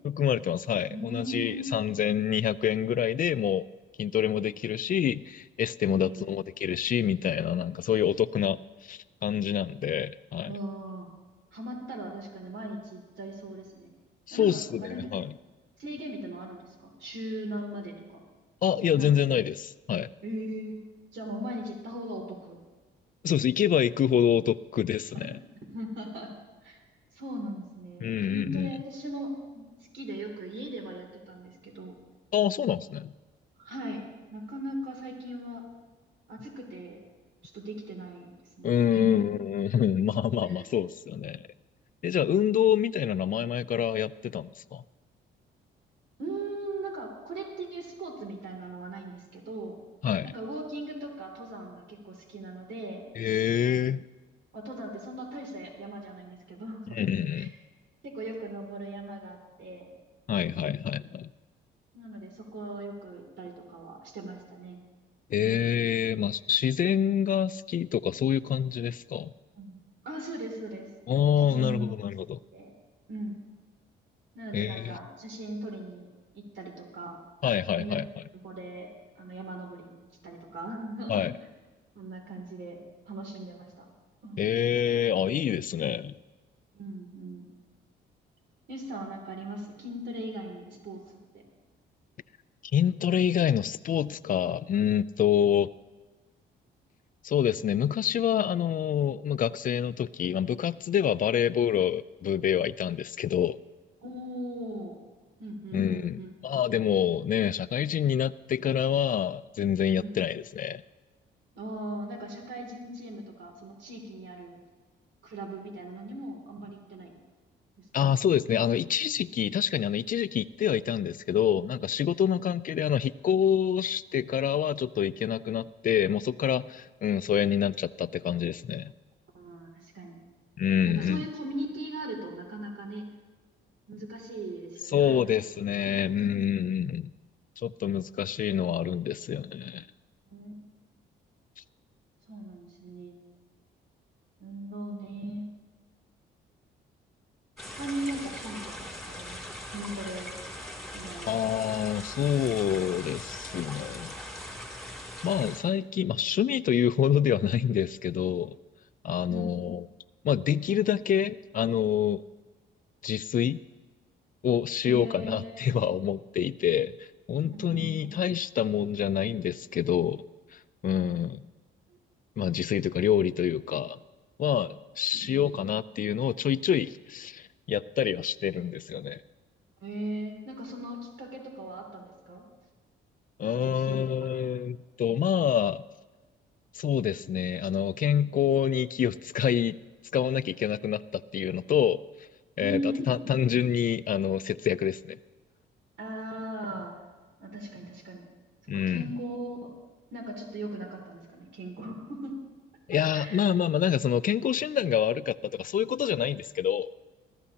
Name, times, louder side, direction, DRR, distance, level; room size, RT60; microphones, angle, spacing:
voice 1, 0.0-3.7 4.0-10.5 14.3-15.3 18.6-20.1 23.2-25.3 28.0-28.7 32.3-33.1 38.6-41.4 42.0-44.8 50.0-50.3 53.2-54.0 56.9-57.5 60.3-61.3 65.3-69.3 71.1-72.4 74.5-75.0 77.4-78.1 81.1-81.3 84.4-86.1 92.7-95.7 97.2-103.6 105.7-110.8 117.9-128.9 130.6-131.3 134.9-137.1 137.6-139.9 151.3-154.1 155.2-158.6 159.0-159.9 160.2-162.2 163.0-163.6 164.4-170.2 170.5-171.4 172.4-174.0 174.4-179.2 183.4-185.8 186.7-189.8 190.1-192.0 192.6-195.2 198.7-199.1 202.9-206.9, left 9 dB, 45° left, 16 dB, 0.4 m, -27 dB
voice 2, 0.9-1.6 5.9-6.2 10.4-11.1 11.5-13.9 14.3-15.0 15.8-18.2 18.9-19.1 20.2-20.8 21.1-22.6 25.7-26.3 26.6-26.8 27.1-29.6 29.9-31.9 33.6-35.6 36.3-37.0 37.4-38.3 38.6-39.1 40.4-40.7 46.2-49.8 50.3-53.0 54.5-57.0 57.3-57.5 58.0-59.9 61.9-64.8 65.4-65.6 69.6-70.9 71.4-71.8 72.4-72.7 73.1-73.4 74.3-76.1 76.3-77.2 77.8-78.0 78.4-79.9 80.2-81.2 81.9-82.8 83.0-83.8 84.2-84.5 86.7-87.4 88.7-91.4 104.0-104.9 105.4-106.3 109.9-110.2 111.5-114.6 115.2-117.1 117.8-118.1 129.3-130.2 130.8-133.1 133.9-135.2 135.8-136.3 140.3-140.6 142.3-143.2 144.4-145.5 147.6-150.3 150.9-151.4 159.3-159.5 164.8-165.6 167.4-167.9 175.1-175.5 179.8-182.4 183.4-184.5 192.6-193.1 196.0-196.9 197.4-198.2 198.6-199.7 200.1-202.4 203.1-203.4, right 1 dB, 65° right, 2 dB, 2.9 m, -39 dB
sound 1, 147.6-155.6, left 1 dB, ahead, 2.7 m, -41 dB
20.5 x 14.0 x 2.9 m, 1.3 s
cardioid pair, 90°, 20 cm